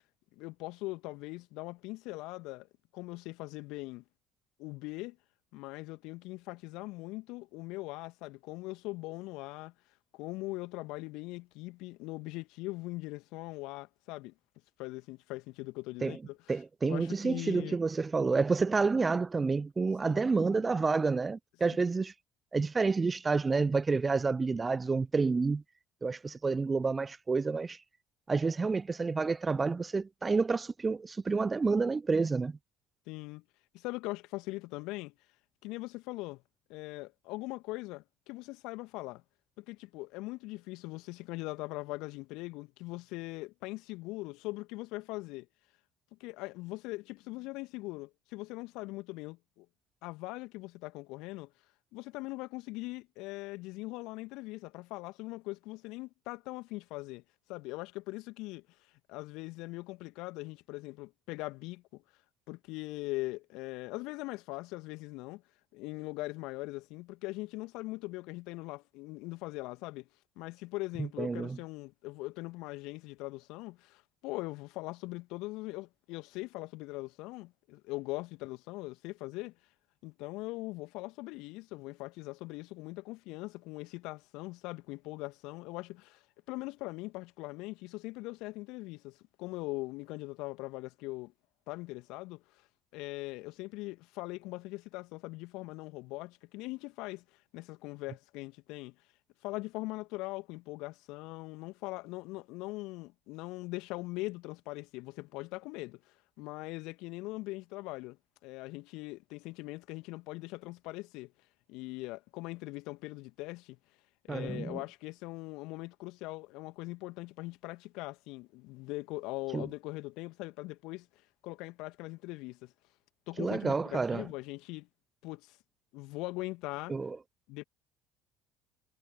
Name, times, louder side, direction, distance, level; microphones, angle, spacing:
voice 1, 0.3-2.7 2.9-4.0 4.6-5.2 5.5-9.7 10.1-14.3 14.8-16.4 16.8-17.8 20.0-20.6 33.1-33.4 33.7-35.1 35.6-36.4 36.7-39.2 39.6-45.5 46.2-49.7 50.0-51.5 51.9-57.2 57.5-58.6 59.1-62.0 62.5-65.4 65.7-70.1 70.4-79.5 80.0-91.3 91.7-92.4 92.9-97.2 97.5-98.9 99.4-106.0 106.4-108.2 108.4-111.3 111.7-113.8 114.2-121.1 121.4-122.7 123.3-124.9 125.2-125.6 125.9-127.0 127.5-127.6, left 22 dB, 65° left, 2.1 m, -41 dB
voice 2, 16.5-22.1 22.5-25.6 26.0-27.8 28.3-32.6 71.0-71.6 114.3-114.8 119.5-119.7 123.4-124.2 126.9-127.2, right 4 dB, 25° right, 0.5 m, -29 dB
figure-of-eight pair, 55°, 0 cm